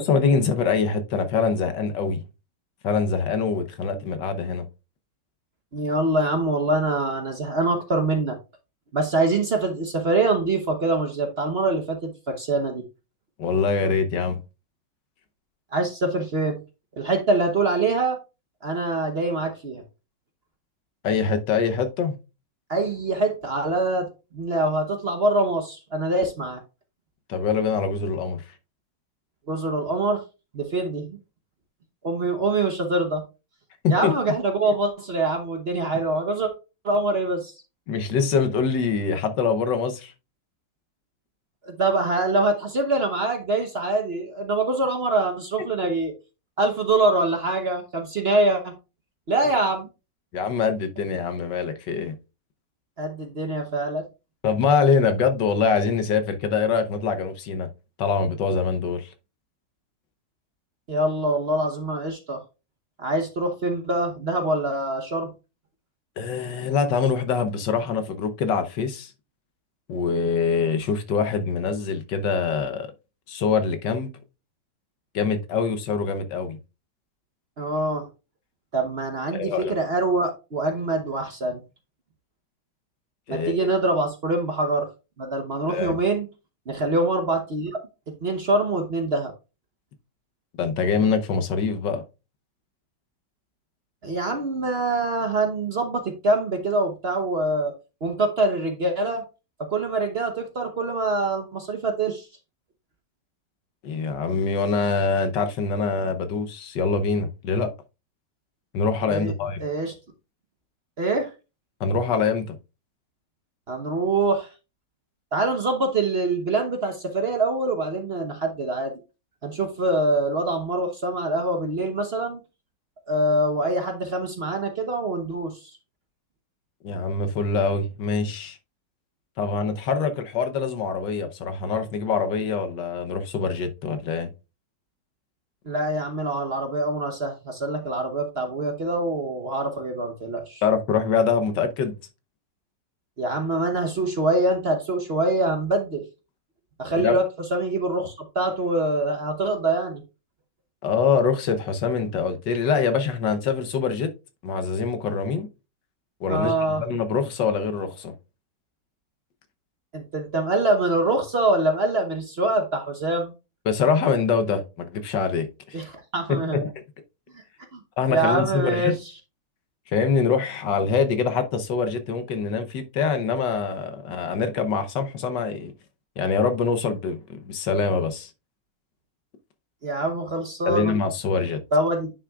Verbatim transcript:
بس ما تيجي نسافر اي حته، انا فعلا زهقان قوي. فعلا زهقان واتخنقت من القعده هنا. يلا يا عم، والله انا انا زهقان اكتر منك. بس عايزين سفر... سفرية نظيفة كده، مش زي بتاع المرة اللي فاتت الفكسانة دي. والله يا ريت يا عم. عايز تسافر فين؟ الحتة اللي هتقول عليها انا جاي معاك فيها. اي حته اي حته. اي حتة، على لو هتطلع بره مصر انا دايس معاك. طب يلا بينا على جزر القمر. جزر القمر دي فين دي؟ امي امي مش هترضى. يا عم احنا جوه مصر يا عم، والدنيا حلوة. جزر القمر ايه بس؟ مش لسه بتقول لي حتى لو بره مصر؟ طب ه- لو هتحاسب لي انا معاك دايس عادي، انما جزر القمر هنصرف لنا ايه؟ ألف دولار ولا حاجة، خمسينية. لا يا عم. يا عم قد الدنيا يا عم، مالك في ايه؟ قد الدنيا فعلا. طب ما علينا بجد، والله عايزين نسافر كده. ايه رايك نطلع جنوب سيناء، طلعوا من بتوع زمان دول؟ يلا والله العظيم أنا قشطة. عايز تروح فين بقى، دهب ولا شرم؟ آه لا، تعالوا نروح دهب. بصراحه انا في جروب كده على الفيس، وشفت واحد منزل كده صور لكامب جامد قوي وسعره جامد قوي. اه. طب ما انا ايه عندي فكرة رايك؟ اروق واجمد واحسن. ما تيجي إيه؟ نضرب عصفورين بحجر، بدل ما نروح ده يومين نخليهم اربع ايام، اتنين شرم واتنين دهب. ده انت جاي منك في مصاريف بقى. يا عم هنظبط الكامب كده وبتاع و... ونكتر الرجالة. فكل ما الرجالة تكتر كل ما المصاريف هتقل. يا عمي وانا، انت عارف ان انا بدوس. يلا بينا، ليه لا؟ نروح على امتى ايه طيب؟ ايش؟ ايه؟ هنروح على امتى؟ هنروح. تعالوا نظبط ال- البلان بتاع السفرية الأول وبعدين نحدد عادي. هنشوف آه، الواد عمار وحسام على القهوة بالليل مثلا. آه، وأي حد خامس معانا كده وندوس. يا عم فل قوي، ماشي. طب هنتحرك، الحوار ده لازم عربية بصراحة. نعرف نجيب عربية ولا نروح سوبر جيت ولا ايه؟ لا يا عم، لو على العربية أمرها سهل، هسلك العربية بتاع أبويا كده وهعرف أجيبها ما تقلقش. تعرف تروح بيها دهب، متأكد؟ يا عم ما أنا هسوق شوية أنت هتسوق شوية، هنبدل. هخلي لا. الواد حسام يجيب الرخصة بتاعته، آه، هتقضى يعني. اه رخصة حسام، انت قلت لي لا يا باشا، احنا هنسافر سوبر جيت معززين مكرمين، ولا نشغل آه. بالنا برخصة ولا غير رخصة؟ أنت أنت مقلق من الرخصة ولا مقلق من السواقة بتاع حسام؟ بصراحة من ده وده، ما اكدبش عليك. احنا يا خلينا عم سوبر جيت. ماشي. فاهمني، نروح على الهادي كده، حتى السوبر جيت ممكن ننام فيه بتاع، انما هنركب مع حسام. حسام هي- يعني يا رب نوصل ب- ب- بالسلامة بس. يا عم خلينا خلصانة. مع السوبر جيت. طب ادي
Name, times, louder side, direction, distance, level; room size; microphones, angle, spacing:
voice 1, 0.0-2.2 2.8-4.6 13.4-14.4 21.0-22.2 27.3-28.4 33.8-34.1 37.9-40.1 50.3-52.2 54.4-57.7 58.0-59.1 66.2-69.1 69.9-72.9 73.3-74.1 75.1-76.6 79.3-79.7 83.3-83.5 85.7-85.9 90.6-92.0 103.8-107.7 108.7-109.6 111.8-112.6 126.8-128.6 129.4-134.3 140.6-142.0 146.9-147.2 150.8-154.1 154.4-155.5 156.2-156.5 156.8-158.1 163.7-165.8 166.3-166.7 168.0-169.0 169.9-175.7 176.2-178.3 180.7-181.6, left 5 dB, 80° left, 1.5 m, -24 dB
voice 2, 5.7-8.4 8.9-12.8 15.7-16.6 17.0-18.2 18.6-19.8 22.7-26.6 29.5-30.2 30.5-31.2 32.0-33.2 33.9-36.5 36.8-37.5 41.6-46.1 46.6-48.7 49.3-49.9 53.0-54.0 60.9-62.4 63.0-65.3 77.6-78.1 78.7-81.6 83.3-84.9 85.2-86.3 86.7-87.8 88.1-89.3 94.0-97.7 98.0-99.2 99.6-102.3 109.1-109.3 109.6-109.9 111.0-111.3 113.7-114.5 115.3-118.9 119.4-122.4 123.1-125.7 135.6-140.6 143.2-146.0 146.8-147.2 147.5-150.0 156.3-156.8 159.9-163.3 165.7-166.7 167.3-167.4 167.7-167.8 168.1-168.9 179.8-180.9 181.7-182.1, right 2 dB, 45° right, 1.0 m, -24 dB
9.7 x 5.8 x 2.3 m
omnidirectional pair, 1.9 m